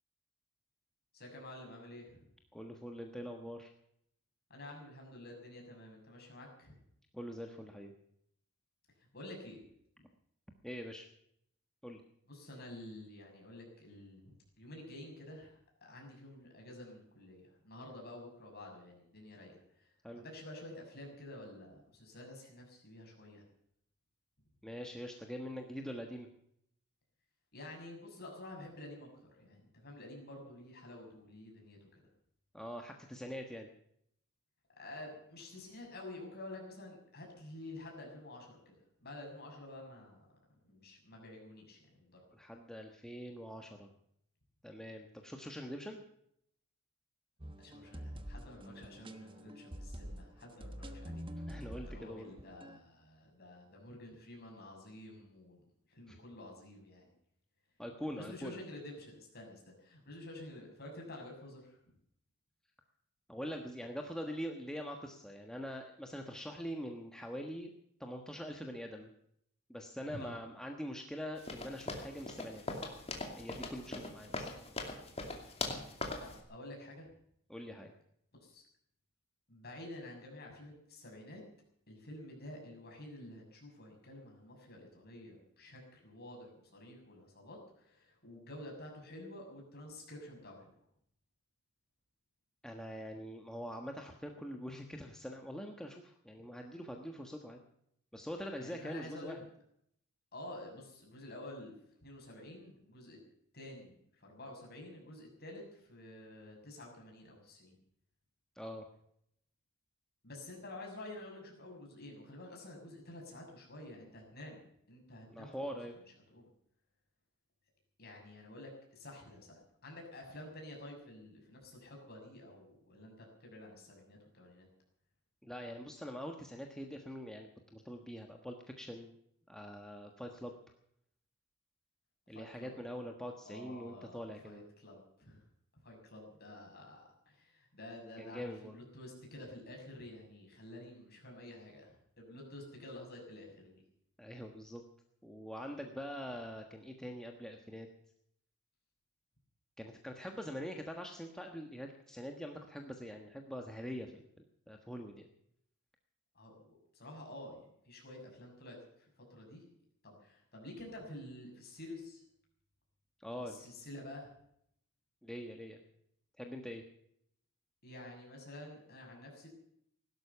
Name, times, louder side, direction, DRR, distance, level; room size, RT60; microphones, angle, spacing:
voice 1, 1.1-2.3 4.5-6.8 9.0-9.6 12.3-23.4 27.5-32.1 34.8-40.2 40.7-42.2 47.6-51.2 51.8-55.6 55.9-57.1 58.0-61.8 70.1-70.4 76.2-77.1 78.3-78.6 79.5-81.4 81.9-90.7 98.6-99.5 100.3-101.7 102.0-103.2 103.5-107.7 110.2-115.8 116.3-116.4 118.0-124.7 132.3-132.7 133.4-135.4 135.8-143.8 156.3-159.7 160.0-162.2 163.5-164.3 167.8-169.5, left 1 dB, 45° left, 0 dB, 6.7 m, -50 dB
voice 2, 2.5-3.7 7.1-7.9 10.6-11.1 11.8-12.0 20.0-20.2 24.6-26.3 32.5-33.7 42.3-43.9 44.6-46.0 51.5-52.3 56.1-56.2 57.8-58.6 63.3-67.7 68.0-69.1 69.7-72.6 73.4-74.5 77.5-77.9 92.6-97.6 98.1-99.4 108.5-108.9 115.3-115.9 125.4-129.1 129.5-130.5 132.3-134.7 138.2-138.8 144.2-144.8 145.2-147.9 149.8-154.2 154.7-155.3 163.2-163.6 165.2-165.8 166.4-166.8, equal, 5° left, 2 dB, 1.3 m, -44 dB
sound 1, 47.4-52.8, equal, 25° right, 1.2 m, -46 dB
sound 2, 71.4-76.4, left 3 dB, 30° left, 2.6 m, -41 dB
17.0 x 12.5 x 6.9 m, 0.70 s
head